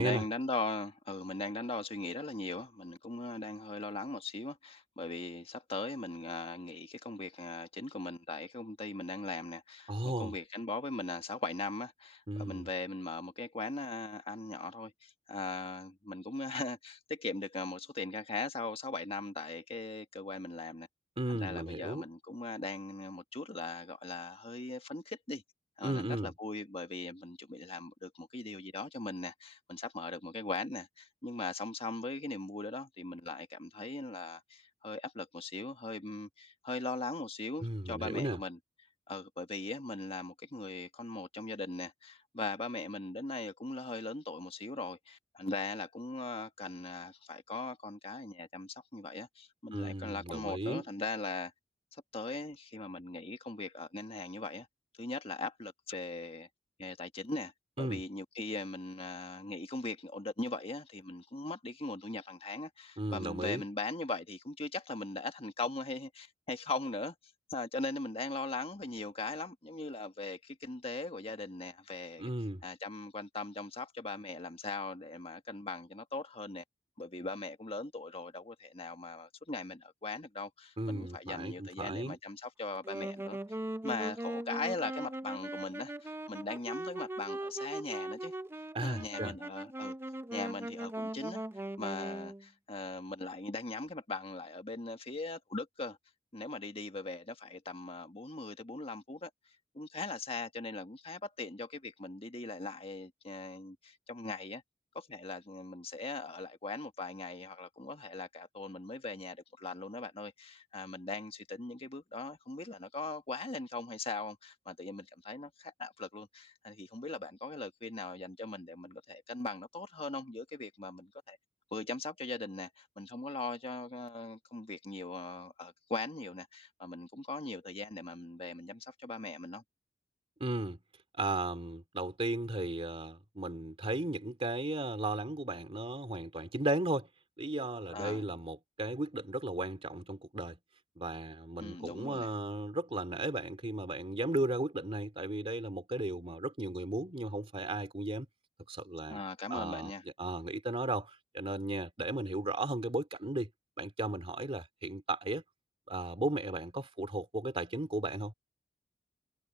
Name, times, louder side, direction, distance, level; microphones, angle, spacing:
voice 1, 0.0-20.9 21.3-25.4 25.8-38.6 39.1-51.5 51.9-54.7 55.0-56.5 56.8-57.5 57.8-67.1 67.5-72.3 72.6-76.6 77.0-83.6 83.8-89.9 90.3-91.4 91.8-96.0 96.3-99.3 99.7-104.6 104.9-121.4 121.7-129.6 137.9-138.3 141.6-142.3 149.1-150.0, left 3 dB, 35° left, 1.6 m, -40 dB
voice 2, 9.9-10.3 12.3-12.7 21.2-22.0 25.8-26.3 37.6-38.4 49.7-50.8 57.8-58.0 63.0-63.6 72.2-72.6 80.8-82.2 88.7-89.4 130.4-130.8 131.1-137.1 137.4-140.6 141.0-148.3 148.7-149.2 149.5-149.9 150.2-153.5 153.8-155.4 155.9-158.3, right 2 dB, 35° right, 2.5 m, -35 dB
Wind instrument woodwind instrument, 82.7-92.4, right 1 dB, 15° right, 0.6 m, -40 dB
head